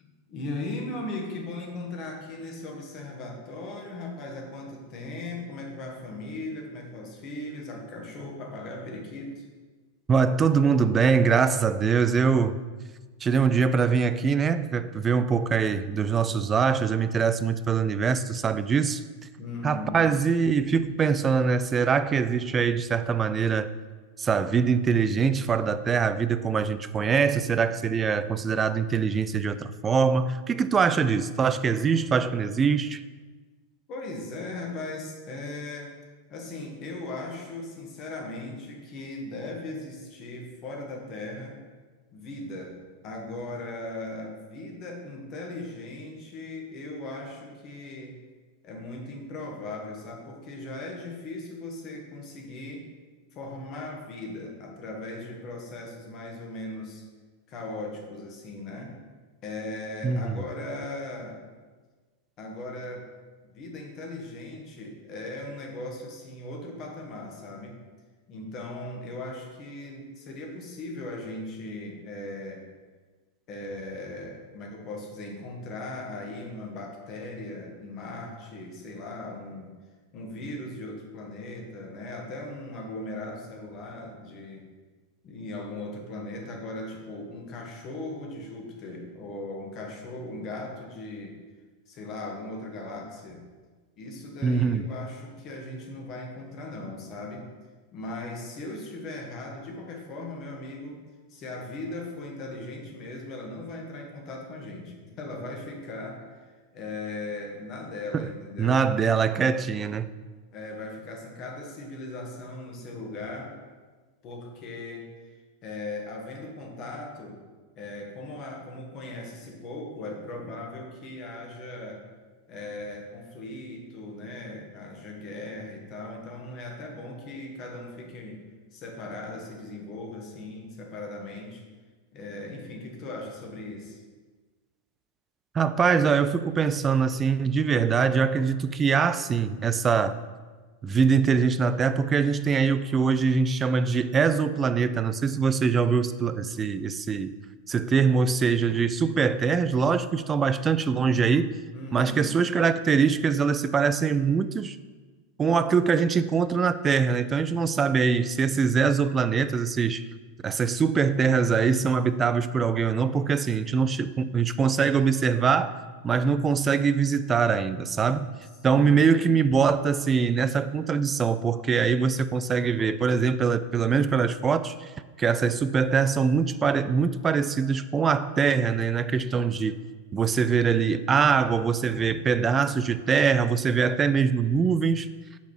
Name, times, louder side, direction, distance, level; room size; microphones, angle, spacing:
voice 1, 0.0-9.5 19.4-20.0 33.9-36.0 36.3-41.6 42.1-48.2 48.6-52.9 53.3-57.1 57.5-58.9 59.4-61.4 62.4-63.1 63.5-67.8 68.3-72.6 73.5-79.7 80.1-84.7 85.2-91.4 91.9-93.4 94.0-97.5 97.9-101.0 101.3-109.7 110.5-113.5 114.2-115.1 115.6-117.4 117.8-122.0 122.5-128.5 128.7-131.6 132.1-134.0 151.7-152.3 168.7-169.0, left 2 dB, 35° left, 1.4 m, -38 dB
voice 2, 10.1-12.6 13.2-19.0 19.6-23.7 24.2-33.0 60.0-60.4 94.4-94.9 108.1-108.3 108.6-110.1 135.5-140.1 140.8-147.3 147.7-151.5 151.9-154.8 155.4-160.0 160.4-168.4 168.6-174.9 175.2-179.8 180.1-185.1, right 6 dB, 20° right, 0.3 m, -23 dB
6.0 x 3.9 x 6.1 m
figure-of-eight pair, 90°, 0 cm